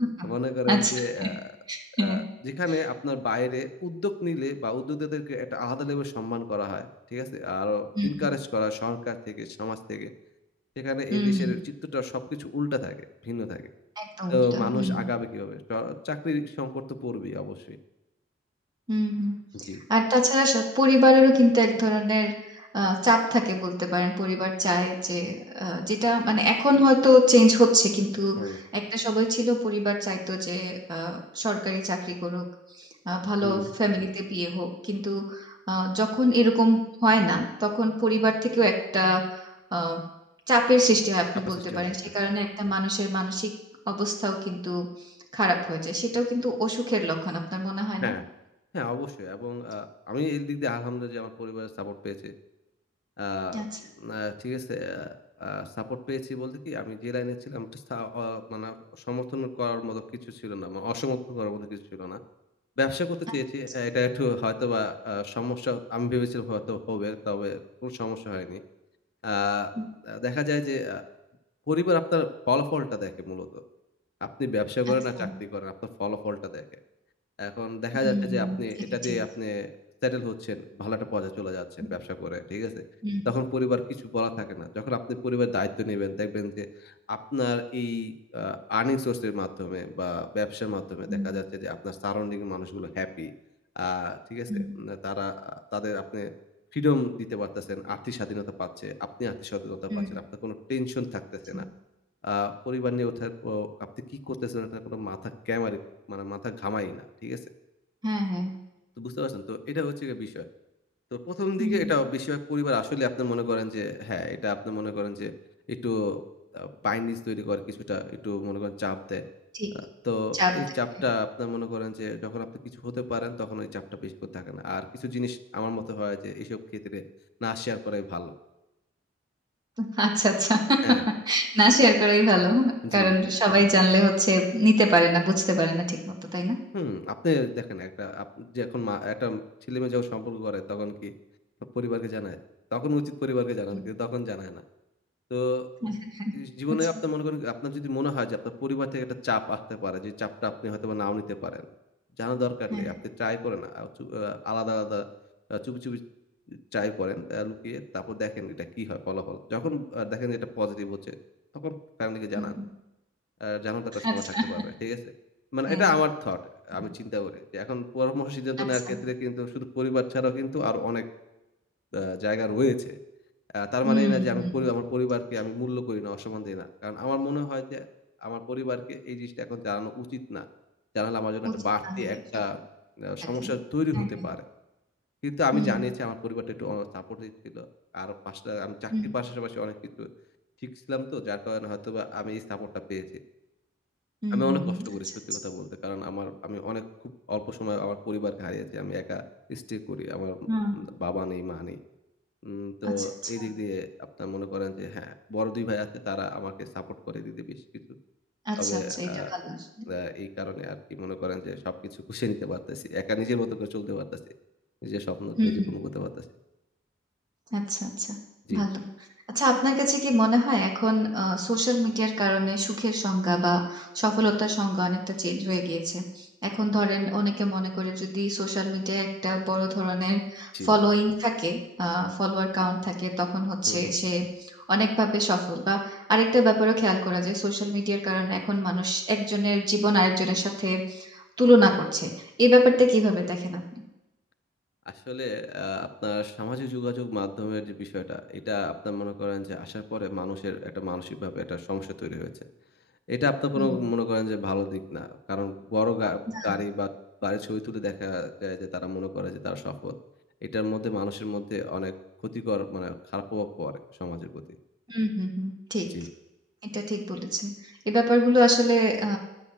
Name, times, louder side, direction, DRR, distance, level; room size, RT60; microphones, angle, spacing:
voice 1, 0.2-1.5 2.0-10.1 10.8-11.6 11.9-12.1 12.4-12.9 13.2-13.7 14.3-17.8 19.7-19.8 28.4-28.6 33.4-33.7 41.7-42.1 48.0-48.2 48.7-52.3 53.2-53.7 54.0-58.7 59.1-62.2 62.8-68.6 69.2-69.7 70.0-71.0 71.7-73.6 74.2-75.7 76.0-76.6 77.4-79.7 80.0-82.8 83.2-93.3 93.8-96.3 96.7-98.9 99.2-101.2 101.5-101.7 102.2-103.7 104.3-105.8 106.1-107.4 109.0-110.4 111.1-115.3 115.7-116.2 116.5-119.2 120.0-122.5 122.8-127.0 127.4-128.3 130.8-131.0 132.8-133.1 136.7-139.4 139.7-141.1 141.8-142.4 142.7-144.6 145.3-145.7 146.3-151.6 152.2-152.9 153.2-155.0 155.5-156.0 156.5-161.1 161.6-161.7 162.0-162.6 163.4-164.2 164.5-165.0 165.5-166.4 166.7-171.1 171.9-173.0 173.5-177.9 178.2-180.5 180.9-182.6 183.0-184.4 185.2-187.7 187.9-190.1 190.9-193.0 194.3-196.8 197.3-199.2 199.5-201.8 202.4-203.9 204.2-207.6 208.6-209.3 209.9-211.7 212.1-214.1 214.8-216.1 218.5-218.6 230.5-230.7 233.7-233.9 245.1-252.3 253.1-256.9 257.2-259.9 260.4-261.9 262.3-263.7 264.0-264.4 265.9-266.1, left 3 dB, 60° left, 10 dB, 0.7 m, -30 dB
voice 2, 1.7-2.3 8.0-8.1 11.1-11.5 14.0-15.0 18.9-22.3 22.7-32.4 32.8-40.0 40.5-43.5 43.9-44.9 45.3-48.1 53.5-53.7 75.2-75.3 78.0-78.6 79.1-79.2 83.0-83.2 91.1-91.3 94.5-94.7 99.9-100.1 101.5-101.6 108.0-108.6 111.6-111.9 119.6-119.7 120.4-120.6 129.8-131.0 131.3-136.6 143.7-143.8 145.8-146.3 152.7-152.9 162.3-162.6 164.0-164.4 165.7-165.8 168.9-169.0 173.8-174.6 181.4-181.5 181.8-182.1 183.4-183.5 184.0-184.1 185.5-185.8 188.9-189.1 194.2-194.8 200.5-200.8 202.8-203.0 203.4-203.5 208.5-209.9 215.4-215.6 217.5-218.2 218.5-218.8 219.3-242.1 242.4-243.6 253.6-253.8 264.9-265.9 266.6-267.5 267.8-269.2, equal, 25° right, 3 dB, 1.3 m, -24 dB
10.5 x 6.4 x 7.2 m, 0.94 s
head